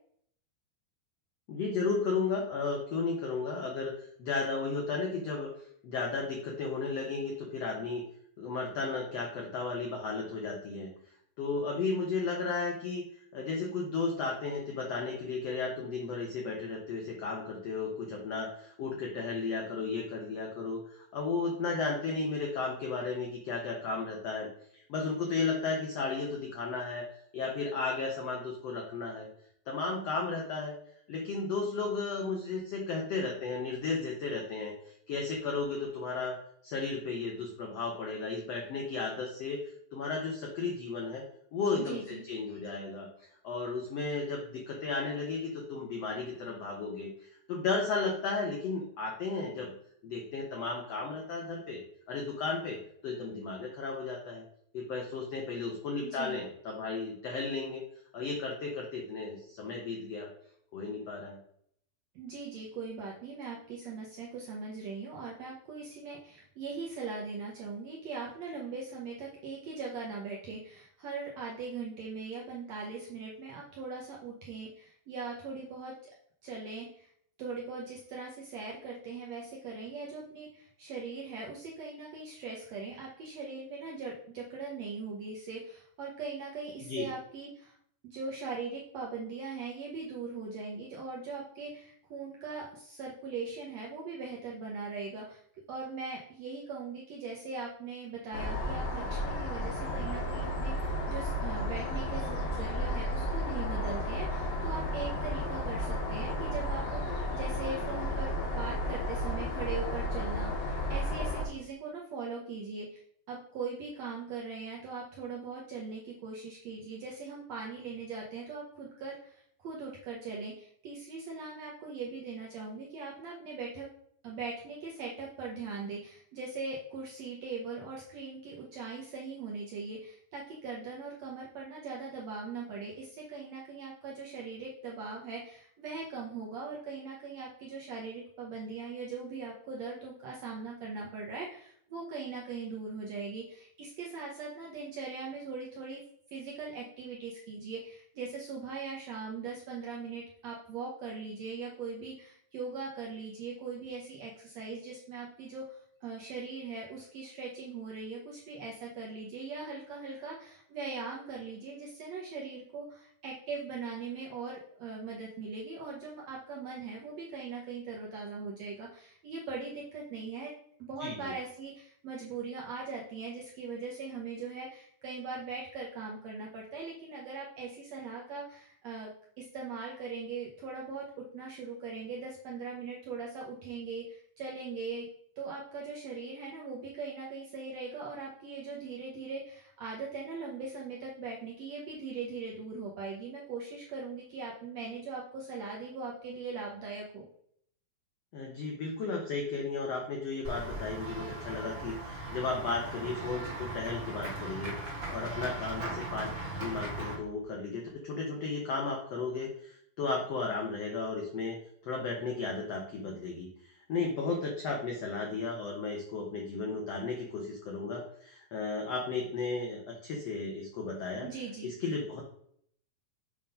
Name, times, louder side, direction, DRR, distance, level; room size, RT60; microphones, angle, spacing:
voice 1, 1.5-3.9 4.2-5.5 5.8-8.0 8.4-10.9 11.4-13.0 13.3-24.5 24.9-27.1 27.3-29.3 29.7-30.7 31.1-36.4 36.6-39.6 39.9-41.2 41.5-49.7 50.0-51.8 52.1-54.4 54.7-57.8 58.1-60.3 60.7-61.4 86.9-87.1 171.0-171.3 198.3-206.3 206.6-211.6 211.8-221.3 221.6-222.2, left 4 dB, 75° left, 1 dB, 1.4 m, -34 dB
voice 2, 41.8-42.2 56.0-56.4 62.1-76.1 76.4-77.1 77.4-87.7 88.0-95.4 95.7-113.0 113.3-123.9 124.2-146.0 146.3-170.5 170.8-179.1 179.4-185.1 185.4-197.3 221.2-221.7, right 4 dB, 70° right, -3 dB, 1.6 m, -40 dB
sound 1, 98.3-111.4, equal, 60° left, 2.0 m, -33 dB
Run / Walk footsteps / Bell, 200.4-207.2, right 2 dB, 40° right, 0.7 m, -39 dB
7.3 x 3.6 x 5.2 m, 0.66 s
omnidirectional pair, 4.2 m